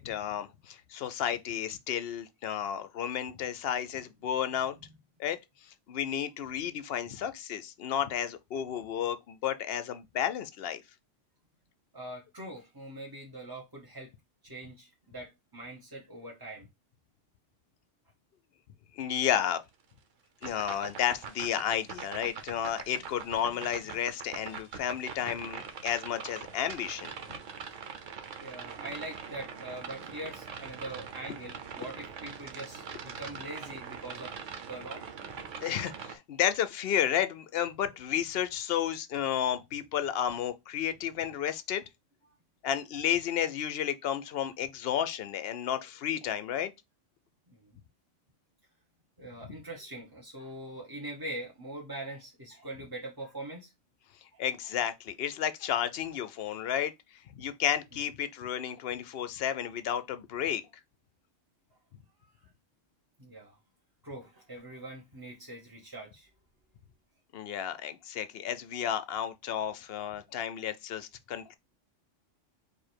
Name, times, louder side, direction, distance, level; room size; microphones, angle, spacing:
voice 1, 0.0-4.7 5.2-5.4 5.9-10.8 18.9-19.6 20.4-27.4 35.6-41.8 42.6-46.7 54.4-56.9 57.4-60.6 67.3-71.6, left 9 dB, 65° left, 0.7 m, -32 dB
voice 2, 11.9-14.1 14.4-16.7 28.4-34.3 34.6-35.0 45.6-45.8 47.6-47.7 49.2-53.7 54.3-54.4 63.2-63.6 64.0-66.3, right 1 dB, 20° right, 1.0 m, -43 dB
sound 1, 20.4-36.2, right 6 dB, 75° right, 1.1 m, -43 dB
4.7 x 2.5 x 4.4 m
omnidirectional pair, 1.3 m